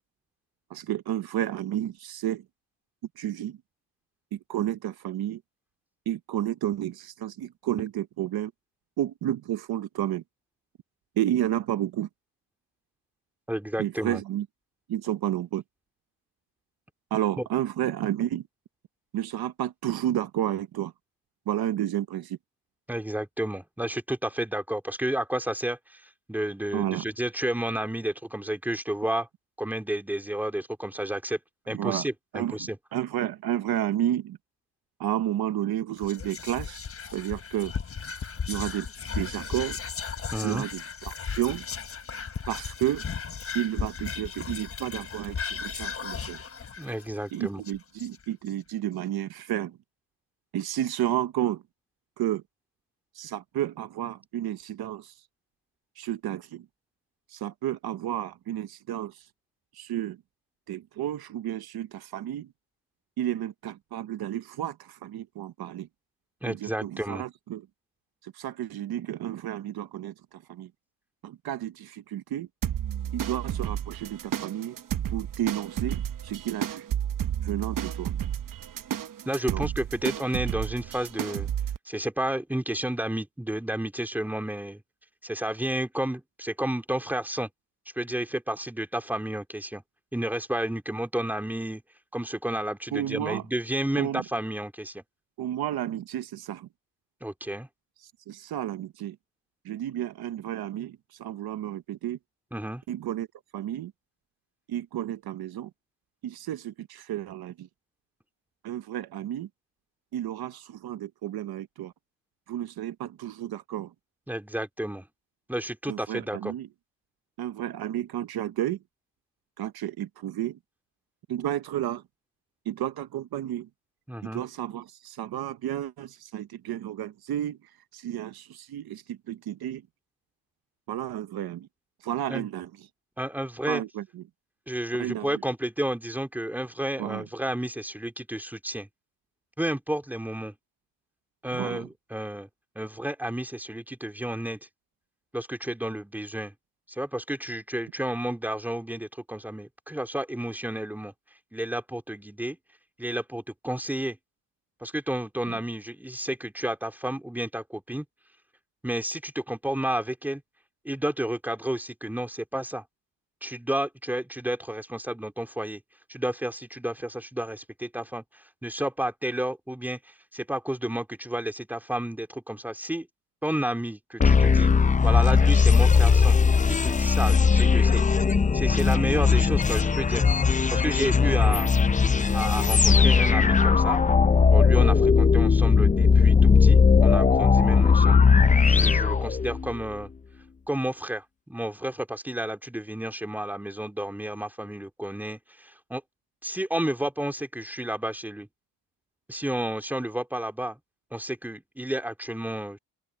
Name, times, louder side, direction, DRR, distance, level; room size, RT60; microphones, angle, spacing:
voice 1, 0.7-2.5 3.2-3.6 4.3-5.4 6.1-8.5 9.0-10.2 11.2-12.1 13.8-14.5 14.9-15.6 17.1-18.5 19.1-20.9 21.5-22.4 26.7-27.0 31.7-32.1 32.3-34.4 35.0-36.9 37.1-37.7 38.5-38.9 39.1-39.8 40.4-41.7 42.5-43.0 43.5-46.4 47.3-49.8 50.5-51.6 52.2-52.4 53.1-55.2 56.0-56.7 57.3-59.3 59.7-60.2 60.7-62.5 63.2-65.9 66.4-67.6 68.2-70.7 71.2-72.5 73.1-74.8 75.1-76.9 77.4-78.2 79.5-79.7 92.9-93.5 94.0-94.2 95.4-96.7 98.0-99.2 99.6-102.2 102.9-103.3 103.5-103.9 104.7-105.7 106.2-107.7 108.6-109.5 110.1-111.9 112.5-113.9 115.9-116.7 117.4-118.8 119.6-120.6 121.3-122.0 122.6-123.7 124.2-129.9 130.9-131.7 132.0-132.9 133.7-134.2 135.0-135.4 137.0-137.2 141.5-141.9 155.5-155.6 181.4-181.7, right 12 dB, 80° right, 1.1 m, -31 dB
voice 2, 13.5-14.2 22.9-29.3 29.6-31.4 31.7-32.8 40.3-40.6 46.8-47.6 66.4-67.2 79.2-81.5 81.8-84.8 85.2-87.5 87.9-89.8 90.1-91.8 92.1-95.0 97.2-97.7 102.5-102.8 114.3-115.1 115.5-116.5 124.1-124.4 132.3-132.4 133.2-133.8 134.7-138.9 139.6-140.5 141.4-142.5 142.7-144.6 145.3-146.5 146.9-151.1 151.5-152.6 153.0-154.2 154.8-158.0 158.8-160.4 160.8-162.8 163.4-165.8 166.1-173.1 173.4-174.7 175.0-176.4 176.7-178.0 178.5-180.2 180.7-181.7 182.3-184.0 184.5-188.2 188.7-190.1 190.7-196.0 196.4-198.5 199.3-200.8 201.1-202.8, right 1 dB, 5° right, 3.4 m, -31 dB
Whispering, 36.0-48.5, left 6 dB, 35° left, 1.3 m, -36 dB
sound 1, 72.6-81.8, right 9 dB, 60° right, 1.1 m, -32 dB
sound 2, 174.2-189.8, left 5 dB, 20° left, 0.5 m, -19 dB
open air
cardioid pair, 100°, 37 cm